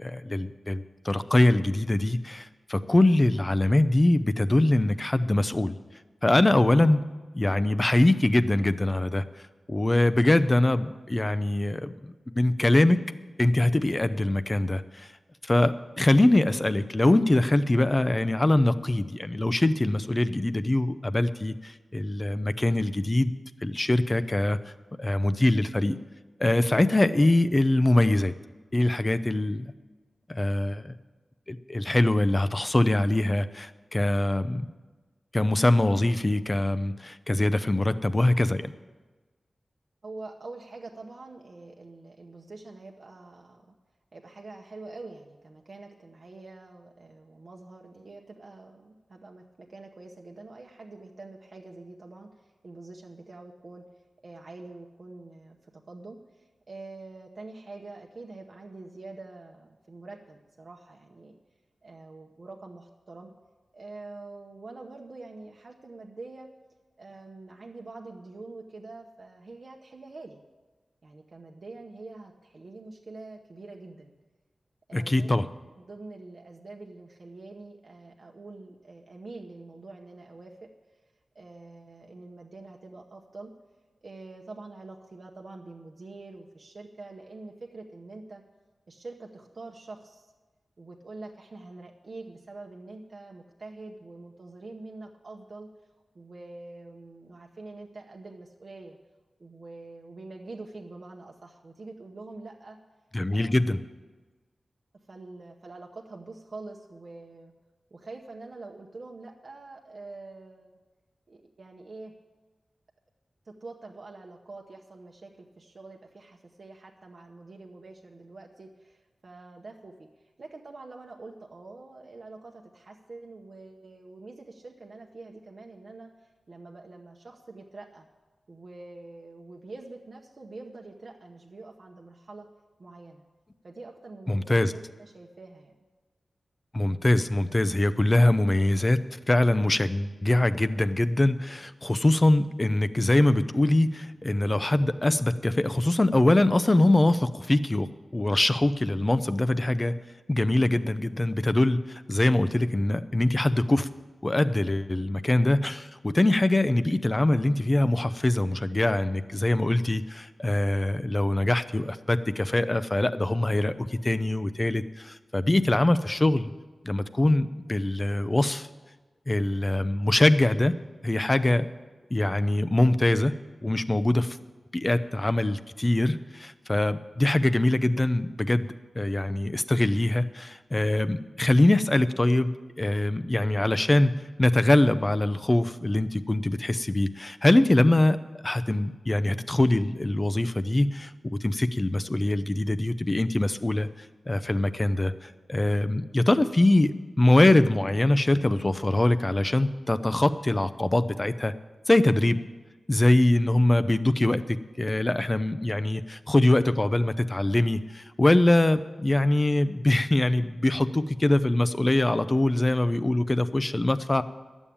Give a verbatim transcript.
آآ لل للترقية الجديدة دي، فكل العلامات دي بتدُل إنِّك حد مسؤول. فأنا أولًا يعني باحييكِ جدًا، جدًا على ده، وبجد أنا ب يعني من كلامِك أنتِ هتبقي قد المكان ده. فخلّيني أسألِك، لو أنتِ دخلتِ بقى يعني على النقيض، يعني لو شِلتِ المسؤولية الجديدة دي وقبلتِ المكان الجديد في الشركة ك آآ مدير للفريق، آآ ساعتها إيه المميزات؟ إيه الحاجات ال آآ ال الحلوة اللي هتحصلي عليها ك كمسمى وظيفي، كم كزيادة في المرتب وهكذا يعني؟ هو أول حاجة طبعًا آآ ال الposition هيبقى هيبقى حاجة حلوة أوي يعني كمكانة اجتماعية و آآ ومظهر، دي هتبقى هابقى مك مكانة كويسة جدًا، وأي حد بيهتم بحاجة زي دي طبعًا الposition بتاعه يكون آآ عالي ويكون آه، في تقدُّم. آآ تاني حاجة أكيد هيبقى عندي زيادة في المرتب بصراحة يعني آآ ورقم محترم. آآ وأنا برضه يعني حالتي المادية آمم عندي بعض الديون وكده، فهي هتحلّها لي. يعني كماديًا هي هتحل لي مشكلة كبيرة جدًا. آآ أكيد ودي طبعًا. ضمن الأسباب اللي مخلّياني آآ أقول آآ أميل للموضوع إن أنا أوافق، آآ إن الماديًا هتبقى أفضل. آآ طبعًا علاقتي بقى طبعًا بالمدير وفي الشركة، لإن فكرة إن أنت الشركة تختار شخص وتقول لك إحنا هنرقّيك بسبب إن أنت مجتهد ومنتظرين منّك أفضل، وآمم وعارفين إن أنت قد المسؤولية و وبيمجّدوا فيك بمعنى أصح، وتيجي تقول لهم لأ. جميل جدًا. فال فالعلاقات هتبوظ خالص و وخايفة إن أنا لو قُلت لهم لأ آآ يعني إيه، تتوتر بقى العلاقات، يحصل مشاكل في الشغل، يبقى في حساسية حتى مع المدير المباشر دلوقتي، فده خوفي. لكن طبعًا لو أنا قُلت آه، العلاقات هتتحسن و وميزة الشركة اللي أنا فيها دي كمان إن أنا لمّا ب لمّا الشخص بيترقّى و وبيثبت نَفْسه بيفضل يترقّى مش بيُقف عند مرحلة معيّنة، فدي أكتر مميزات ممتاز. أنا شايفاها يعني. ممتاز، ممتاز. هي كلّها مميزات فعلًا مشجّعة جدًا، جدًا، خصوصًا إنِّك زي ما بتقولي إن لو حد أثبت كفاءة خصوصًا أولًا أصلًا إن هم وثقوا فيكِ و ورشّحوكِ للمنصب ده، فدي حاجة جميلة جدًا، جدًا، بتدُل زي ما قُلت لِك إن إن أنتِ حد كُفء وقد للمكان ده. وتاني حاجة إن بيئة العمل اللي أنتِ فيها مُحفّزة ومشجّعة، إنِّك زي ما قُلتِ آآ لو نجحتِ وأثبتِّ كفاءة فلأ ده هم هيرقّوكِ تاني وتالت. فبيئة العمل في الشغل لمّا تكون بالوصف المشجّع ده، هي حاجة يعني ممتازة ومش موجودة في بيئات عمل كتير، فدي حاجة جميلة جدًا بجد آآ يعني استغلّيها. آمم خلّيني أسألِك طيب آمم يعني علشان نتغلّب على الخوف اللي أنتِ كنتِ بتحسّي بيه، هل أنتِ لمّا هتم يعني هتدخلي ال الوظيفة دي وتمسكي المسؤولية الجديدة دي وتبقي أنتِ مسؤولة آآ في المكان ده، آمم، يا ترى في موارد معيّنة الشركة بتوفّرها لِك علشان تتخطّي العقبات بتاعتها، زي تدريب، زي إن هُم بيدّوكِ وقتِك آه، لأ إحنا م يعني خُدي وقتِك عقبال ما تتعلّمي، والّا يعني ب يعني بيحطّوكِ كده في المسؤولية على طول زي ما بيقولوا كده في وِش المدفع،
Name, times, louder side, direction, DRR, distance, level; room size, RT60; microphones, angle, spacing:
voice 1, 0.0-5.8 6.2-7.0 7.3-9.2 9.7-13.0 13.4-15.1 15.4-23.4 23.6-24.6 25.0-26.0 26.4-28.3 28.7-29.7 30.3-31.0 31.5-34.7 35.3-38.7 74.9-75.5 103.1-103.8 134.3-134.7 136.7-139.0 139.3-149.9 150.3-153.9 154.2-166.5 166.8-168.7 169.3-170.7 171.0-171.7 172.1-173.3 173.6-174.4 174.7-184.1 184.4-188.2 188.4-193.9 194.3-201.5 201.9-202.4 202.9-214.2, left 1 dB, 25° left, 12 dB, 0.5 m, -23 dB
voice 2, 40.0-43.7 44.1-53.9 54.2-61.4 61.8-63.3 63.7-66.5 67.0-70.4 71.0-74.1 74.9-75.3 75.8-80.7 81.3-83.5 84.0-88.4 88.9-90.3 90.8-95.7 96.1-99.0 99.4-102.8 103.3-103.5 105.1-107.5 107.9-110.7 111.3-112.1 113.4-120.1 120.4-128.1 128.5-132.5 132.8-133.3 133.6-135.8, right 3 dB, 55° right, 0 dB, 0.8 m, -45 dB
11.5 x 7.2 x 8.5 m, 1.2 s
wide cardioid pair, 105°, 0 cm